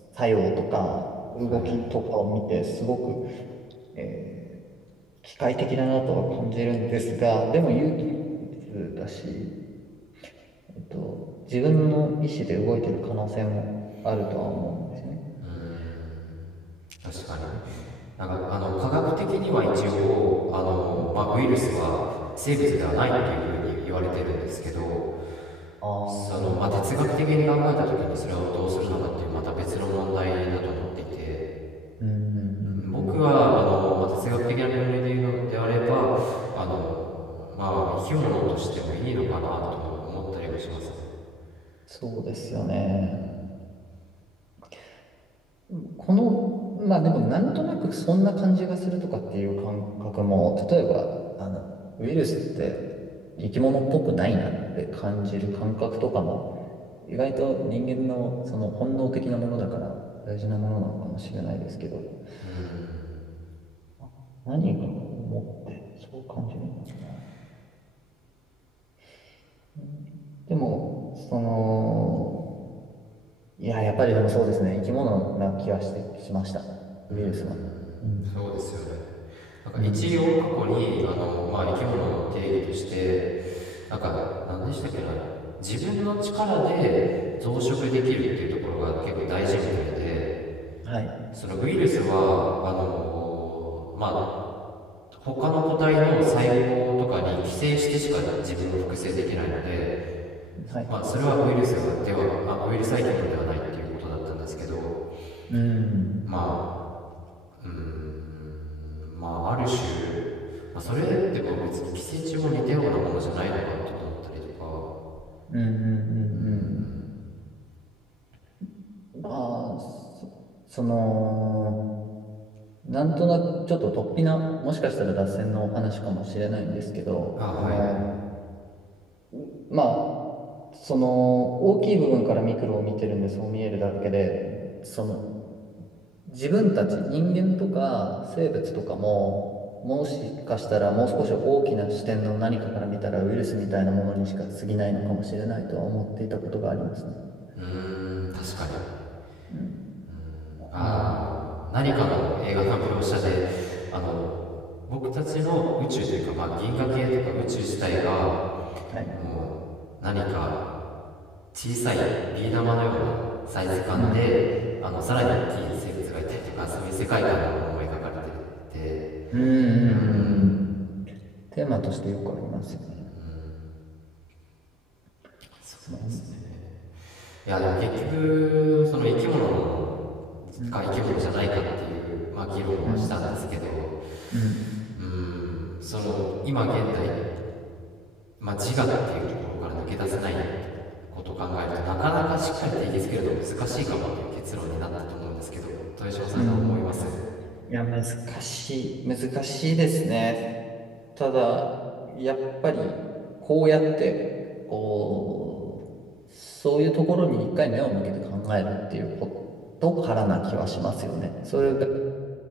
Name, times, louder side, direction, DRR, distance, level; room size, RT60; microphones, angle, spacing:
voice 1, 0.2-3.4 3.9-4.6 5.2-9.5 10.7-11.2 11.5-13.7 14.0-15.2 17.5-17.8 20.9-21.0 25.8-26.8 32.0-33.1 41.9-43.2 44.7-44.9 45.7-46.4 46.7-51.1 51.4-51.7 52.0-52.8 53.4-56.4 57.0-60.0 60.2-62.0 62.3-62.7 64.0-64.1 64.4-65.8 66.1-67.2 69.7-70.1 70.5-70.8 71.3-72.4 73.6-76.6 77.1-77.6 78.0-78.3 79.7-80.0 90.8-91.1 100.6-100.9 105.5-106.2 115.5-116.9 118.6-118.7 119.1-119.8 120.2-120.3 120.7-121.8 122.8-127.3 127.6-128.0 129.3-130.0 130.8-135.2 136.2-139.4 139.8-147.1 149.5-149.8 150.6-151.1 158.9-159.2 163.9-164.2 169.3-170.5 171.5-173.1 175.9-176.2 180.6-180.8 182.8-183.1 184.3-184.6 196.3-196.8 197.7-200.4 201.2-201.7 202.0-202.4 202.6-203.0 203.4-204.2 204.7-205.8 206.3-209.3 209.8-211.8, right 2 dB, 50° right, 3 dB, 5.2 m, -25 dB
voice 2, 15.4-16.5 17.0-17.8 18.2-25.6 26.1-31.4 32.7-41.0 42.5-42.6 43.0-43.4 62.4-63.2 77.1-85.2 85.6-90.2 91.3-94.1 95.2-100.2 100.8-105.6 106.2-106.5 107.6-110.2 110.5-114.9 116.4-117.0 127.4-127.8 147.6-148.8 150.1-154.6 154.9-158.3 158.6-158.8 159.1-159.5 160.0-160.5 161.5-163.2 163.5-168.3 168.7-169.0 169.3-169.5 169.8-170.5 172.6-173.6 175.6-176.6 177.0-179.9 180.4-187.1 188.4-190.4 191.1-197.2, equal, 85° right, -2 dB, 7.4 m, -26 dB
25.0 x 23.5 x 8.8 m, 2.1 s
hypercardioid pair, 60°, 0 cm